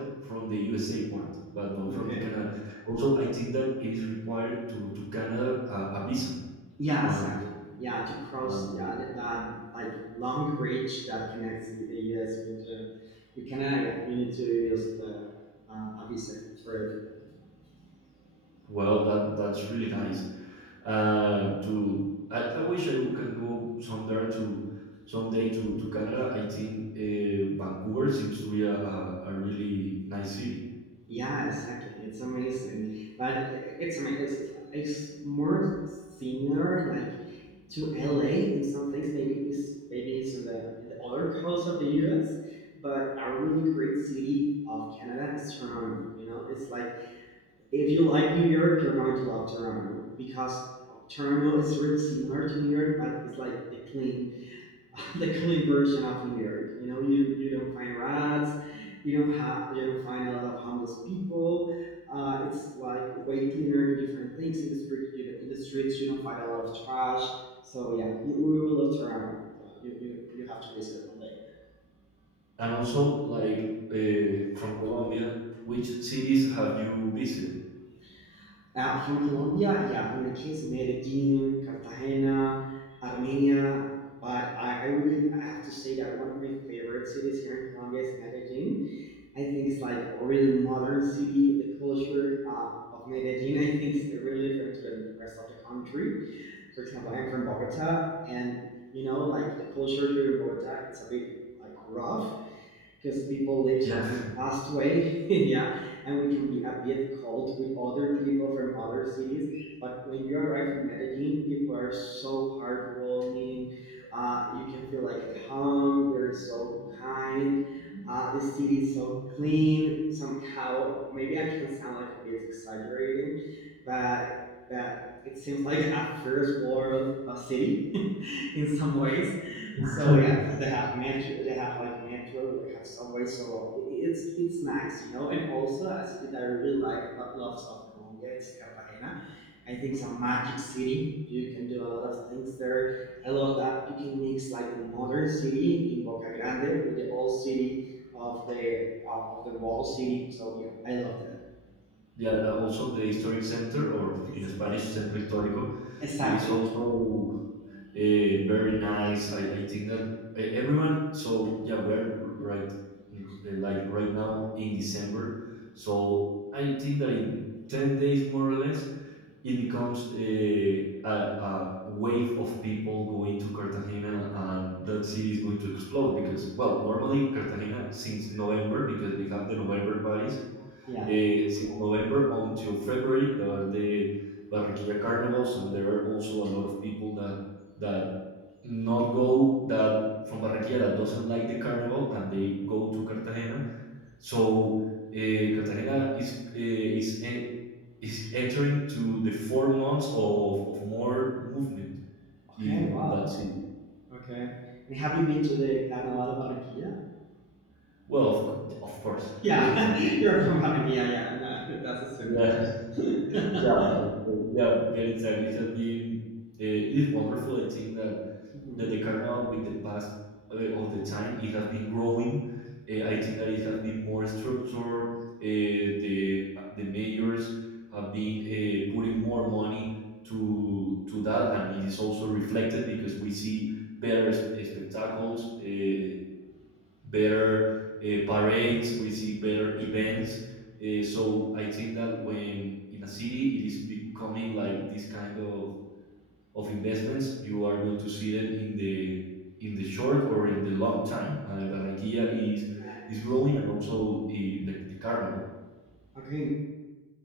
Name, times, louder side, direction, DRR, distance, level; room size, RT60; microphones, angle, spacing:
voice 1, 0.0-6.4 7.0-7.3 8.4-8.9 18.7-24.6 25.1-30.6 72.6-75.3 75.6-77.5 101.8-101.9 103.8-104.2 114.0-114.1 129.8-130.7 152.2-157.4 157.9-160.1 160.3-162.7 163.1-165.3 165.8-166.2 166.5-167.4 167.7-169.1 169.4-180.4 180.8-184.1 184.5-187.3 187.8-188.1 188.6-190.0 190.3-193.8 194.2-194.7 195.1-197.4 198.0-201.9 202.6-203.6 208.1-210.0 210.4-210.5 212.2-212.8 213.5-216.2 216.6-218.2 218.8-220.1 220.5-222.6 222.9-225.1 225.4-226.4 226.7-227.5 227.9-229.9 230.2-233.7 234.0-236.2 237.0-240.4 240.8-245.7 246.5-249.2 249.6-254.7 255.0-255.4, right 1 dB, 85° right, -4 dB, 0.8 m, -29 dB
voice 2, 1.8-2.3 6.8-15.3 15.7-16.9 31.1-47.3 47.7-54.6 54.9-71.3 78.0-83.9 84.2-98.6 98.9-101.3 101.6-124.4 124.7-151.3 154.5-154.8 156.0-156.5 157.7-157.8 163.3-163.4 178.3-178.4 179.7-179.8 180.8-181.1 202.5-203.2 204.1-204.6 204.9-207.0 209.4-212.6 213.0-214.0 218.5-218.8 223.1-223.2 252.8-253.1 256.1-256.5, right 1 dB, 20° right, -5 dB, 0.3 m, -30 dB
3.5 x 2.1 x 3.4 m, 1.2 s
wide cardioid pair, 150°, 38 cm